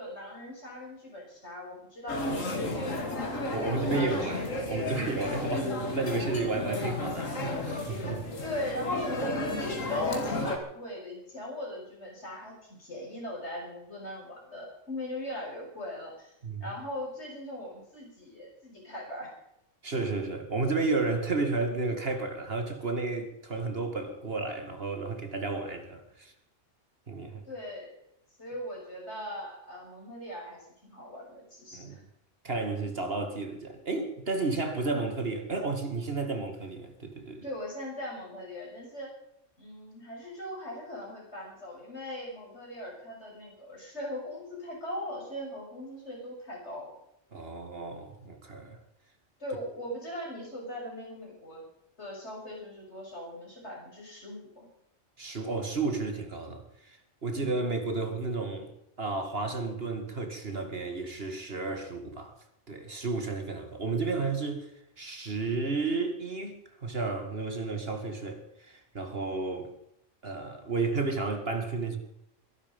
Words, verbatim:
狼人杀跟剧本杀，我们知道是我们这边有，我们这边有，那你们现在玩玩挺好的。对，然后我们贵的，以前我的剧本杀还挺便宜的，我在工作那儿玩的，后面就越来越贵了。然后最近就我们自己自己开本儿。是是是，我们这边也有人特别喜欢那个开本的，然后就国内囤很多本过来，然后然后给大家玩的，挺厉害。对，所以我觉得呃蒙特利尔还是挺好玩的，其实。看来你是找到自己的家，哎，但是你现在不在蒙特利尔，哎，哦，你现在在蒙特利尔，对对对对，对。我现在在蒙特利尔，但是嗯，还是之后还是可能会搬走，因为蒙特利尔它的那个税和工资太高了，税和工资税都太高了。哦，OK，对，对，我不知道你所在的那个美国的消费税是多少，我们是百分之十五。十哦，十五确实挺高的。我记得美国的那种啊、华盛顿特区那边也是十二十五吧，对，十五算是非常高。我们这边好像是十一，好像那个是那个消费税。然后呃，我也特别想要搬去那种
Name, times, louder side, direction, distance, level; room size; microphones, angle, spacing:
voice 1, 0.0-4.3 8.4-16.3 16.6-19.3 27.5-27.9 28.4-32.0 37.4-39.1 39.6-47.0 49.4-51.6 52.0-54.7, left 1 dB, 60° left, 6.9 m, -40 dB
sound 1, 2.1-10.6, left 2 dB, 85° left, 2.7 m, -32 dB
voice 2, 3.5-8.3 16.4-16.6 19.8-26.3 27.1-27.4 31.7-32.0 32.4-37.5 47.3-48.8 55.2-58.7 59.0-62.4 62.7-64.7 65.0-69.7 70.2-72.0, right 3 dB, 50° right, 2.3 m, -32 dB
22.0 x 12.0 x 5.4 m
omnidirectional pair, 1.3 m